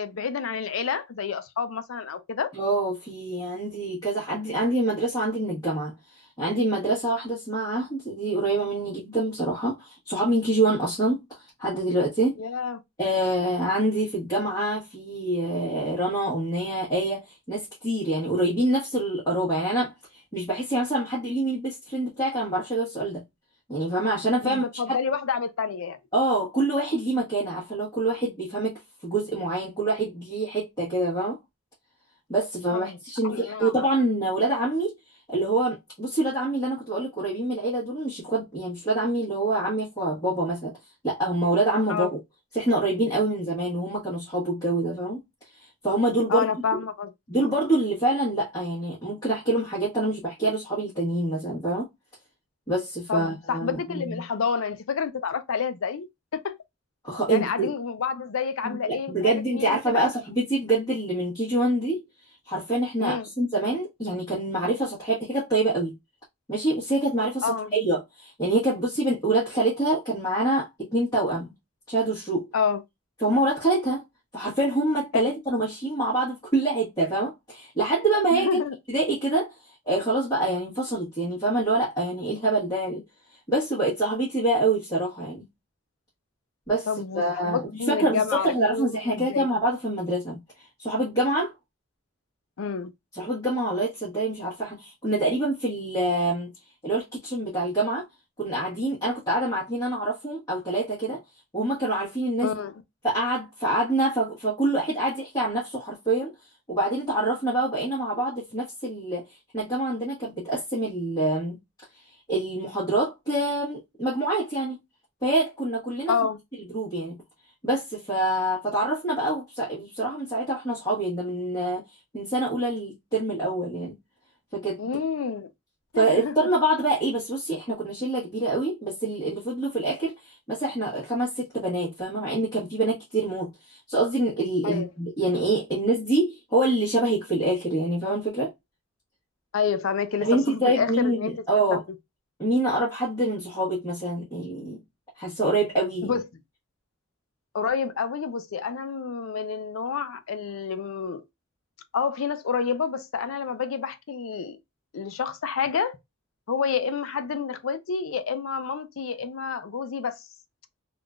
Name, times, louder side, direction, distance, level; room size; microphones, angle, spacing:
voice 1, 0.0-2.5 12.4-12.8 24.4-26.0 32.7-33.0 33.2-33.9 41.9-42.1 46.3-47.1 53.1-56.1 56.3-56.6 57.3-60.1 63.0-63.3 67.4-67.7 72.5-72.8 75.1-75.3 78.3-78.8 86.9-89.5 92.6-92.9 102.4-102.7 116.1-116.4 124.8-125.5 125.9-126.4 134.6-134.9 139.5-141.8 146.0-146.2 147.5-151.2 151.9-154.6 154.9-156.0 156.5-160.2, left 6 dB, 80° left, 0.5 m, -28 dB
voice 2, 2.5-12.4 13.0-19.9 20.3-23.2 23.7-24.6 26.1-31.4 32.3-34.9 35.3-40.7 41.0-42.2 42.5-45.2 45.8-46.5 47.3-51.9 52.7-54.2 57.0-57.7 58.6-62.0 62.5-65.9 66.5-71.5 71.9-72.5 73.2-74.0 74.3-78.6 78.9-79.5 79.9-83.0 83.5-85.4 86.7-86.9 87.1-87.6 87.9-90.4 90.8-91.5 93.1-96.5 96.8-98.1 98.4-101.2 101.5-102.6 103.0-106.3 106.7-109.3 109.5-111.6 112.3-114.8 115.2-116.2 116.7-117.2 117.6-121.8 122.1-123.9 124.5-124.8 125.9-138.5 140.2-141.8 142.4-144.8 145.2-146.1, right 2 dB, 20° left, 1.2 m, -26 dB
3.6 x 2.4 x 2.3 m
head